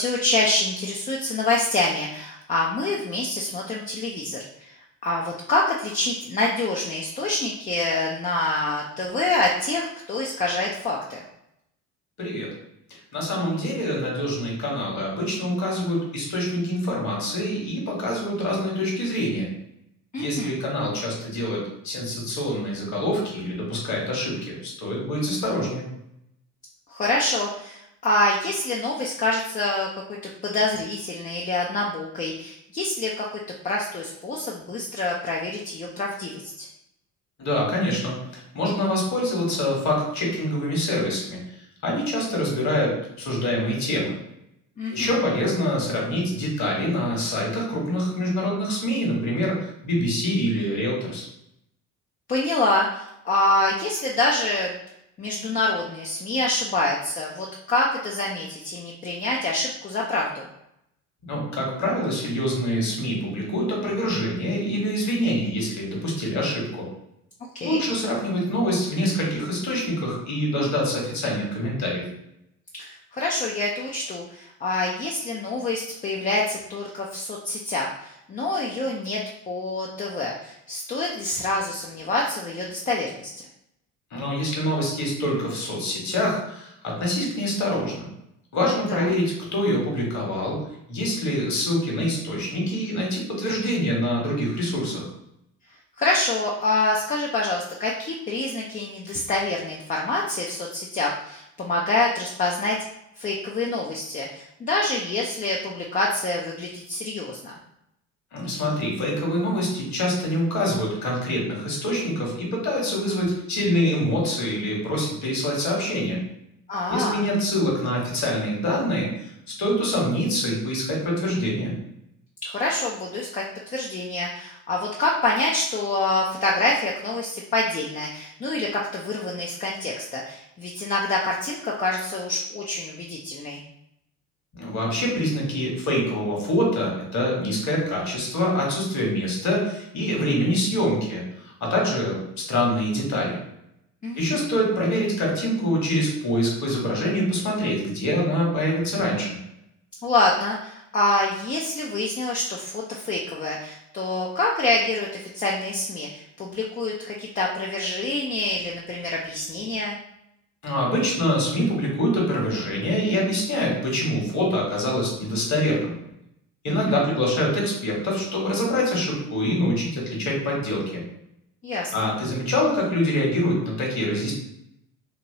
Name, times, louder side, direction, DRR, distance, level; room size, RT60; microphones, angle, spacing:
voice 1, 0.0-4.8 5.0-11.2 20.1-20.6 26.9-29.9 30.4-36.7 44.8-45.1 52.3-54.7 55.2-60.5 67.5-67.8 72.7-79.2 79.5-83.4 88.9-89.2 96.0-102.7 103.2-107.5 116.7-117.2 122.4-123.4 123.7-133.6 144.0-144.5 150.0-160.0 166.7-167.0 171.6-172.1, left 2 dB, 20° left, -1 dB, 0.4 m, -26 dB
voice 2, 13.1-19.5 20.2-25.9 37.4-41.4 41.8-44.1 44.9-49.6 49.8-51.3 61.3-66.9 67.6-72.0 84.1-88.1 88.5-90.6 90.9-95.1 108.3-116.2 116.9-119.3 119.6-121.7 134.5-142.2 142.5-143.4 144.1-149.4 160.6-165.9 166.6-171.0 171.9-174.3, equal, 45° left, -1 dB, 1.3 m, -25 dB
2.9 x 2.7 x 2.8 m, 0.78 s
hypercardioid pair, 60°, 41 cm